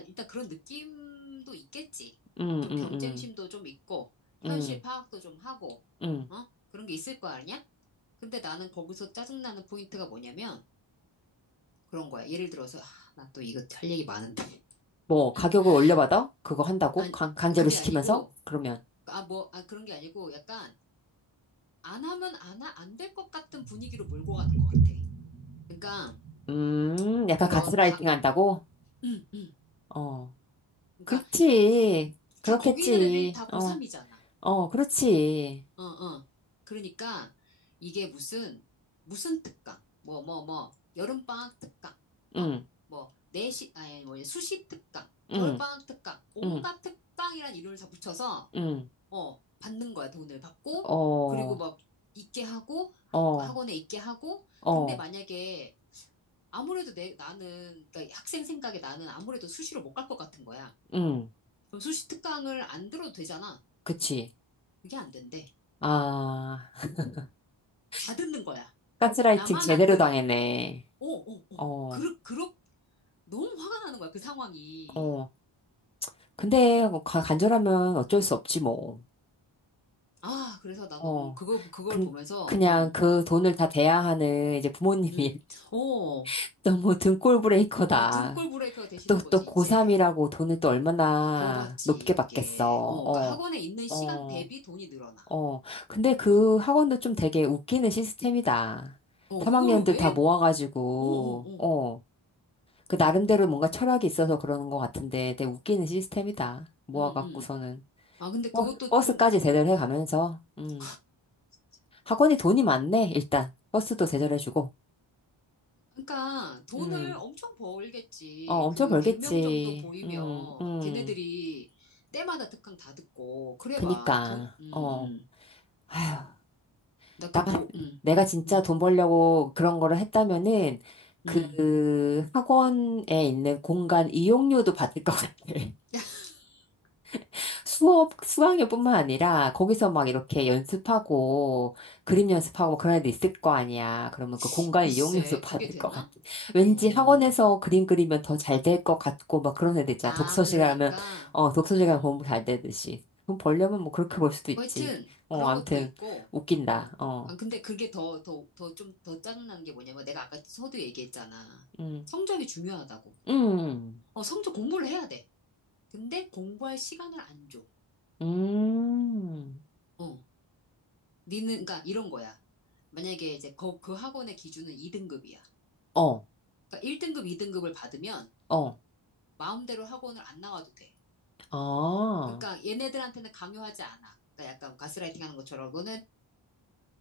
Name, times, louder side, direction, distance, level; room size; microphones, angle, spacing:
voice 1, 0.0-2.1 2.6-4.0 4.4-5.8 6.3-6.5 6.7-7.6 8.2-10.6 11.9-14.6 15.3-16.0 17.0-17.1 17.6-18.3 19.1-20.7 21.8-25.0 25.7-26.2 27.4-28.0 29.0-29.5 31.1-31.2 32.4-34.2 35.8-36.2 36.7-37.3 37.8-38.6 39.1-39.4 39.7-39.8 40.0-40.7 41.0-41.5 41.8-41.9 42.4-42.5 42.9-44.6 44.9-45.1 45.3-46.7 47.2-48.5 49.1-50.9 51.3-51.7 52.1-52.9 53.4-54.4 54.7-56.0 56.5-60.7 61.7-63.6 64.8-65.5 68.0-68.7 69.3-70.1 71.0-71.6 71.9-72.5 73.3-75.1 80.2-82.9 85.1-86.3 87.9-90.0 91.4-95.3 96.3-96.4 99.3-100.2 101.0-101.6 106.9-107.5 108.2-109.6 110.8-111.0 116.1-125.2 127.2-128.0 128.5-128.6 131.2-131.5 135.9-136.6 144.4-146.1 146.6-147.3 150.0-151.3 151.6-152.2 154.6-156.2 156.7-156.9 157.2-161.6 162.1-163.1 164.2-165.2 165.9-167.6 170.0-170.2 171.3-172.4 172.9-175.5 176.7-178.3 179.4-180.9 182.3-186.0, left 3 dB, 35° left, 0.7 m, -37 dB
voice 2, 2.4-3.2 4.4-4.8 6.0-6.3 15.1-18.2 18.5-18.8 26.5-28.6 29.9-30.3 31.1-32.1 32.4-33.8 34.4-35.6 42.3-42.6 45.3-45.6 46.4-46.6 48.5-48.8 50.9-51.5 53.1-53.5 54.7-55.0 60.9-61.3 63.9-64.3 65.8-67.3 67.9-68.0 69.0-70.8 71.6-72.0 75.0-75.3 76.4-79.0 81.0-81.4 81.9-82.1 82.5-85.3 86.3-88.4 89.1-93.4 93.9-94.4 95.3-98.9 99.4-102.0 102.9-107.8 108.5-108.7 108.9-110.9 112.1-114.7 116.8-117.2 118.5-121.1 123.8-125.1 125.9-126.3 127.5-127.6 128.0-130.9 131.3-135.7 137.1-145.6 146.3-153.0 153.3-154.9 155.3-155.9 156.3-157.3 161.8-162.1 163.3-164.0 168.2-169.6 176.0-176.2 178.5-178.7 181.5-182.4, left 2 dB, 15° left, 0.3 m, -25 dB
Bass effect, 23.5-29.7, right 5 dB, 40° right, 0.9 m, -32 dB
3.0 x 2.1 x 2.3 m
wide cardioid pair, 100°, 48 cm